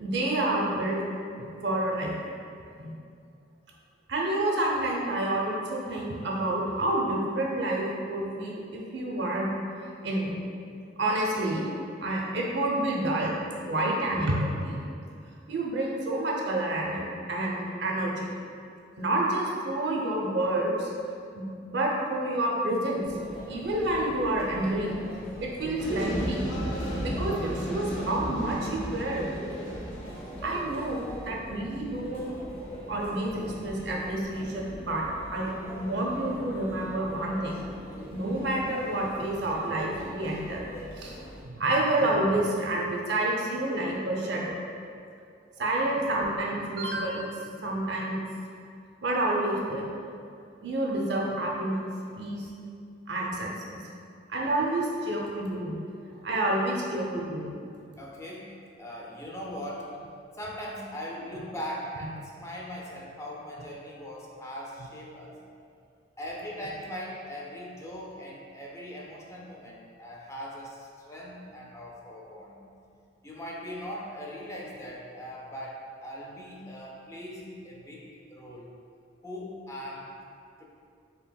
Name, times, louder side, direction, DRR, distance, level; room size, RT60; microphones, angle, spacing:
voice 1, 0.0-1.0 1.4-2.1 2.8-2.9 4.1-9.5 10.0-10.3 11.0-11.7 12.0-13.3 13.6-14.8 15.5-18.3 19.0-20.9 21.3-23.0 23.5-25.0 25.4-29.3 30.4-32.3 32.9-35.0 35.3-37.6 38.1-40.7 41.0-41.1 41.5-44.6 45.6-47.3 47.6-48.2 49.0-49.9 50.6-51.9 52.2-52.5 53.1-53.8 54.3-55.8 56.1-57.5, right 1 dB, 60° right, -2 dB, 0.6 m, -29 dB
Conversation / Chatter / Crowd, 23.0-41.4, equal, 30° left, 0.7 m, -43 dB
sound 1, 25.8-30.5, equal, 80° left, 0.7 m, -33 dB
voice 2, 58.0-59.9 60.3-65.4 66.2-72.6 73.2-78.7 79.2-80.1, equal, 15° left, -3 dB, 0.3 m, -40 dB
4.4 x 3.2 x 2.2 m, 2.4 s
head